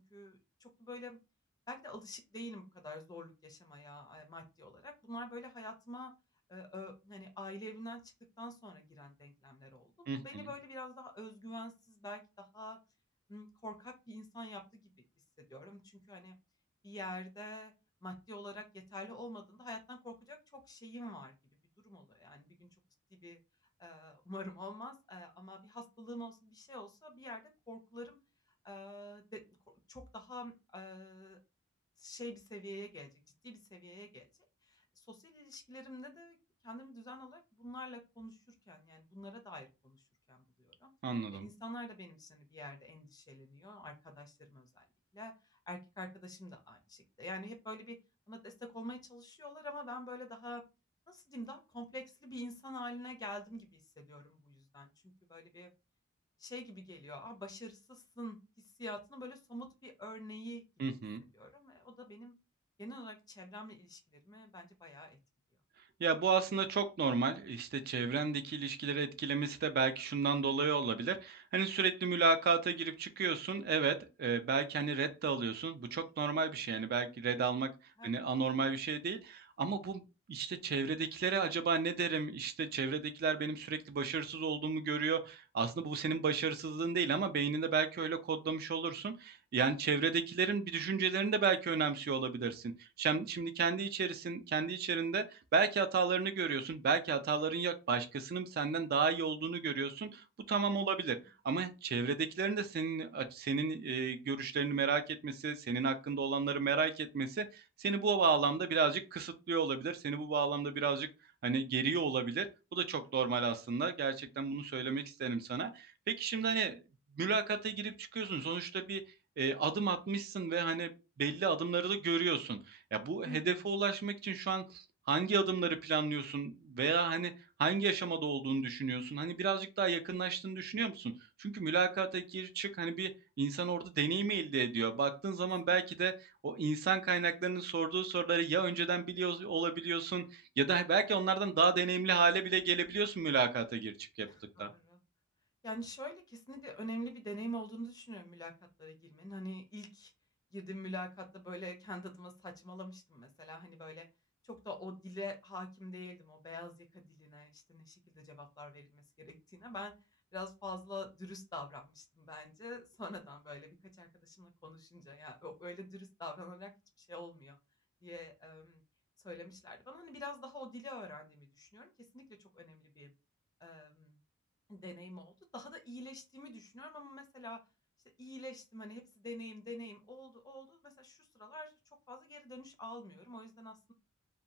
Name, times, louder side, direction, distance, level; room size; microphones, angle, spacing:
voice 1, 0.1-1.2 1.7-6.1 6.5-12.8 13.3-14.8 15.4-16.3 16.8-17.7 18.0-21.3 21.8-22.7 23.2-23.4 23.8-28.2 28.6-29.4 29.9-31.4 32.0-33.1 33.4-34.3 34.7-36.4 36.6-40.0 40.3-40.9 41.3-44.8 45.1-48.0 48.3-50.6 51.1-54.9 55.3-55.7 56.4-58.4 58.8-60.6 61.3-62.4 62.8-65.2 78.0-78.1 100.8-101.2 123.2-123.6 135.7-135.8 144.3-145.0 145.6-148.5 148.8-150.1 150.5-154.1 154.4-159.9 160.3-166.7 167.0-167.6 168.0-168.8 169.2-173.1 173.6-174.2 174.7-177.6 178.2-181.7 182.1-183.9, left 1 dB, 20° left, 0.5 m, -47 dB
voice 2, 10.1-10.5 41.0-41.5 60.8-61.2 66.0-77.7 78.0-80.0 80.3-92.7 93.0-100.2 100.5-101.2 101.4-111.1 111.4-112.5 112.7-116.8 117.1-119.0 119.4-120.9 121.2-127.3 127.6-131.1 131.4-133.1 133.4-144.3 144.6-144.7, right 5 dB, 50° right, 0.3 m, -33 dB
2.8 x 2.2 x 2.5 m
head